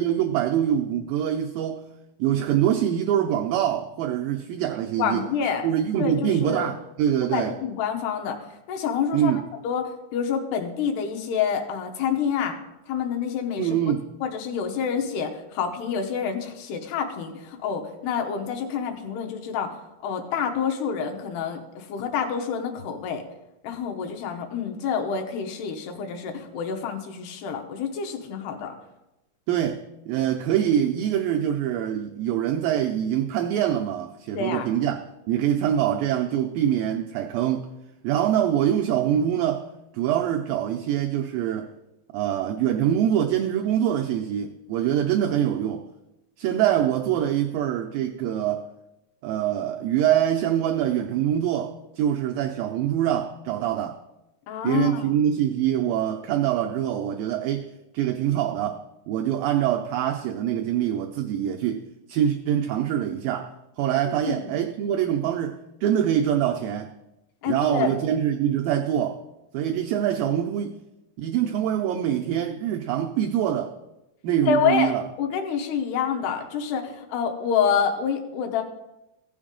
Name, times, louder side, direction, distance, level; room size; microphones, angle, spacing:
voice 1, 0.0-1.9 2.2-5.3 5.6-7.6 9.1-9.5 13.6-14.1 29.5-35.0 35.3-37.7 38.0-39.7 39.9-41.7 42.1-45.9 46.4-48.7 49.2-54.0 54.6-58.8 59.1-66.9 67.5-69.2 69.5-70.8 71.2-73.8 74.2-75.0, right 10 dB, 90° right, 2.0 m, -24 dB
voice 2, 5.0-5.7 6.0-6.7 7.3-8.4 8.7-9.3 9.6-12.6 12.9-13.8 14.2-19.8 20.0-23.2 23.6-28.8 34.4-34.7 54.5-55.1 64.1-64.6 67.4-67.9 74.4-78.6, left 7 dB, 80° left, 3.0 m, -27 dB
15.0 x 7.0 x 3.7 m
omnidirectional pair, 4.7 m